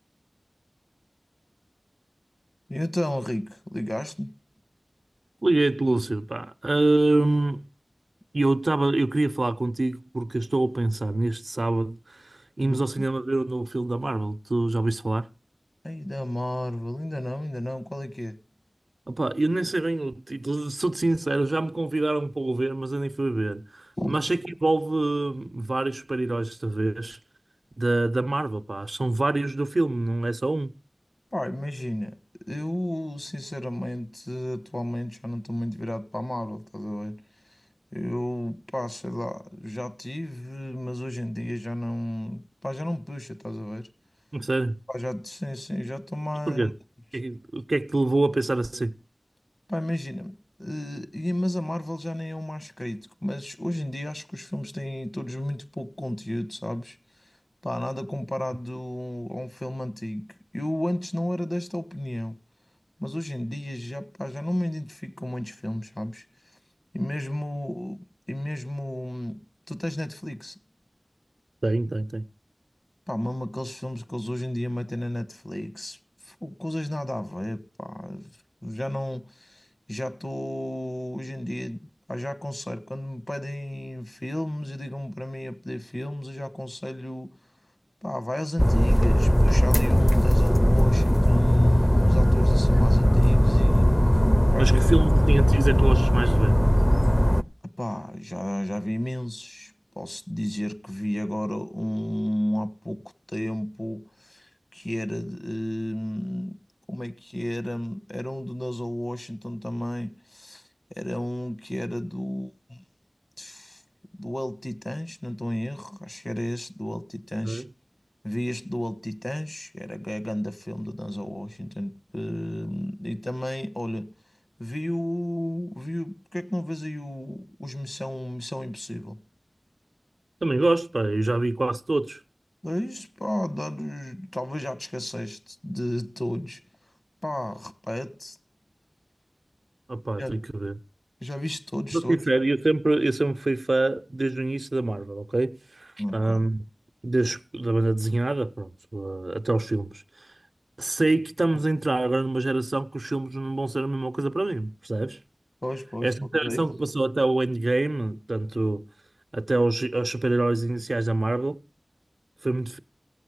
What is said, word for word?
E então, Rico, ligaste-me? Liguei-te, Lúcio, pá. Hum, eu estava, eu queria falar contigo porque eu estou a pensar neste sábado irmos ao Uhum. cinema ver o novo filme da Marvel. Tu já ouviste falar? Ai, da Marvel, ainda não, ainda não, qual é que é? Opa, eu nem sei bem o título, sou-te sincero, já me convidaram para o ver, mas eu nem fui ver. Mas sei que envolve hum, vários super-heróis desta vez da, da Marvel, pá. São vários do filme, não é só um. Pá, imagina, eu sinceramente atualmente já não estou muito virado para a Marvel, estás a ver? Eu, pá, sei lá, já tive, mas hoje em dia já não, pá, já não puxa, estás a ver? Sério? Pá, já, sim, sim, já estou Porquê? mais, O que é que o que é que te levou a pensar assim? pá, imagina, eh, e- mas a Marvel já nem é o mais crítico, mas hoje em dia acho que os filmes têm todos muito pouco conteúdo, sabes? Pá, nada comparado a um filme antigo. Eu antes não era desta opinião, mas hoje em dia já, pá, já não me identifico com muitos filmes, sabes? E mesmo, e mesmo, tu tens Netflix, Tem, tem, tem. pá, mesmo aqueles filmes que eles hoje em dia metem na Netflix, fô, coisas nada a ver, pá, já não, já estou, hoje em dia, pá, já aconselho, quando me pedem filmes e digam-me para mim a pedir filmes, eu já aconselho. Pá, vai às antigas, puxa ali um Denzel Washington, os atores assim mais antigos e pá, Mas que filme de antigos é que tu gostas mais de ver? pá, já, já vi imensos. Posso dizer que vi agora um há pouco tempo que era de, hum, como é que era? Era um do Denzel Washington também. Era um que era do, do El Titãs, não estou em erro, acho que era esse do El Titãs. Ok. Vi este Duelo de Titãs, era a grande filme do Denzel Washington. Eh, e também, olha, vi o. Vi o porque é que não vês aí o, os Missão, Missão Impossível? Também gosto, pá, eu já vi quase todos. É isso, pá, dar, talvez já te esqueceste de todos. Pá, repete. Opá, Já, tenho que ver. já viste todos, Sou todos? sincero, eu sempre, eu sempre fui fã desde o início da Marvel, ok? Ok. Ahm, desde da banda desenhada, pronto, ah, até aos filmes. Sei que estamos a entrar agora numa geração que os filmes não vão ser a mesma coisa para mim, percebes? Pois, pois, Esta geração que acredito. passou até o Endgame, tanto até aos, aos super-heróis iniciais da Marvel, foi muito fixe.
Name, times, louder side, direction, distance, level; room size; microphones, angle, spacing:
voice 1, 2.7-4.3 12.6-12.8 15.8-18.4 24.0-24.2 31.3-32.2 32.5-37.2 37.9-43.9 44.9-46.7 49.7-57.0 57.6-60.3 60.5-62.4 63.0-66.2 66.9-70.6 73.1-76.0 76.2-78.3 78.6-87.4 88.0-93.9 94.5-94.8 97.6-106.6 106.9-110.6 110.9-112.8 113.4-113.8 114.2-117.6 118.2-124.1 124.6-129.2 132.6-136.6 137.2-138.4 140.2-140.4 141.2-142.2 146.0-146.4 151.5-151.6 155.6-156.6, left 1 dB, 45° left, 1.4 m, -32 dB
voice 2, 5.4-7.6 8.3-12.2 12.6-15.3 19.1-27.2 27.8-30.7 44.3-44.8 46.5-46.7 47.1-48.9 71.6-72.2 94.6-96.5 117.5-117.7 130.4-132.2 139.9-140.7 141.9-146.6 147.0-149.9 150.8-155.2 156.0-158.8 159.3-161.6 162.4-162.8, right 2 dB, 85° right, 0.6 m, -25 dB
sound 1, 88.6-97.4, equal, 10° left, 0.6 m, -19 dB
17.0 x 8.2 x 6.4 m
wide cardioid pair, 45°, 0 cm